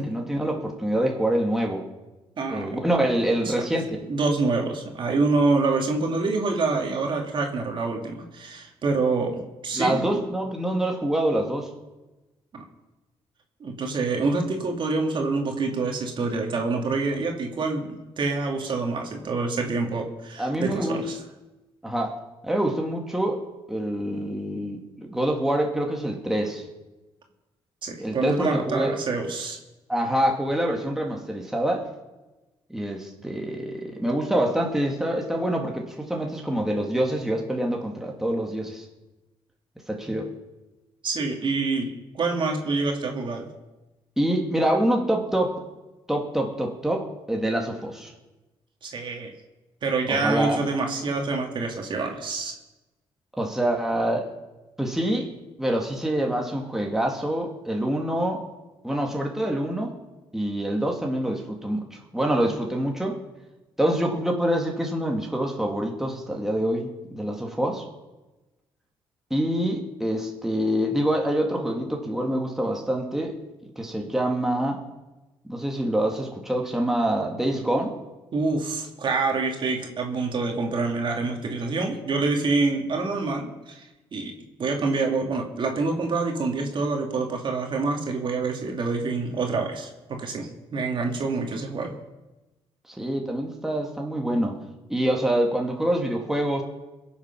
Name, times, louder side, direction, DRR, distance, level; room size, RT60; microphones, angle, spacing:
voice 1, 0.0-1.9 2.5-4.1 9.8-11.7 20.4-21.0 21.8-22.1 22.4-23.4 23.7-26.6 28.0-29.0 29.9-31.9 32.7-38.9 39.9-40.3 44.2-45.6 46.1-48.1 50.1-50.6 53.4-54.3 54.8-55.3 55.6-58.4 58.8-59.9 60.3-63.2 63.8-67.8 69.3-73.3 73.8-74.8 75.5-78.0 92.9-94.6 94.9-96.6, right 1 dB, 5° right, 0 dB, 2.1 m, -26 dB
voice 2, 2.4-2.7 3.4-3.6 4.1-10.1 12.5-12.6 13.6-17.9 18.2-21.2 27.8-29.6 40.1-40.2 41.0-43.5 48.8-49.3 49.8-52.5 78.3-84.3 84.6-91.9, right 3 dB, 50° right, 2 dB, 2.4 m, -26 dB
21.5 x 7.2 x 5.9 m, 1.1 s
cardioid pair, 85°, 10 cm